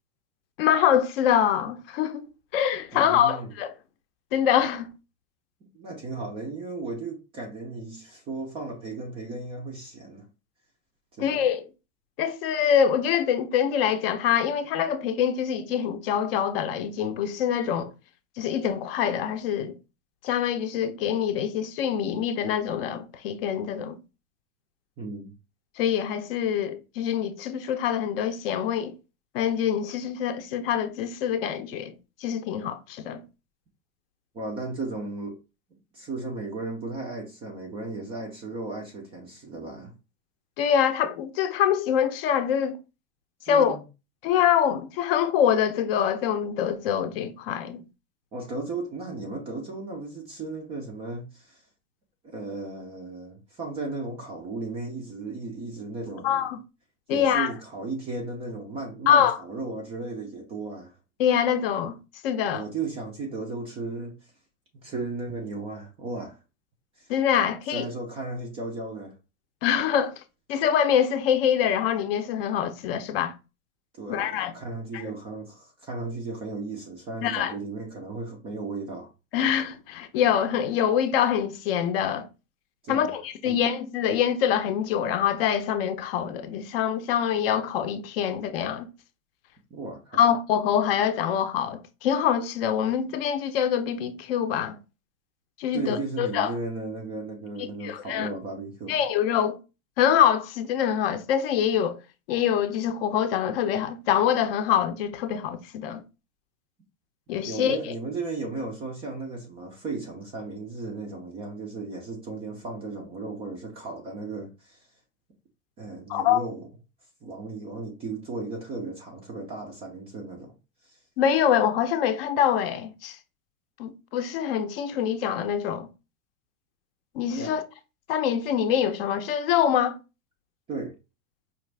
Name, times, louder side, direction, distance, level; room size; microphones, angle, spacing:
voice 1, 0.6-2.3 2.5-3.7 4.3-4.9 11.2-11.6 12.2-17.9 18.4-19.7 20.2-24.0 25.8-28.9 29.3-31.9 32.2-33.2 40.6-42.8 43.5-43.8 44.2-47.8 56.2-56.6 57.1-57.5 59.1-59.4 61.2-62.0 62.2-62.6 67.1-67.9 69.6-70.1 70.5-73.3 74.1-74.5 74.9-75.0 77.2-77.5 79.3-82.3 82.9-88.9 90.2-94.8 95.6-96.5 97.8-98.3 98.9-99.6 100.0-102.0 102.3-106.0 107.3-107.8 116.1-116.4 121.2-123.2 123.8-125.9 127.1-127.6 128.1-130.0, left 9 dB, 45° left, 0.6 m, -25 dB
voice 2, 2.9-3.5 5.6-10.3 11.2-11.4 25.0-25.4 34.3-35.4 35.9-39.9 43.5-43.8 48.3-51.7 52.2-56.4 57.1-61.0 62.5-64.3 64.8-66.4 67.0-67.1 67.7-69.1 73.9-79.1 82.8-83.2 83.4-83.6 89.7-90.2 95.7-99.0 107.5-114.9 115.8-116.7 117.2-120.5 120.8-121.0 127.4-127.6 130.7-130.9, right 3 dB, 15° right, 0.4 m, -35 dB
5.0 x 2.4 x 3.2 m
hypercardioid pair, 130°, 42 cm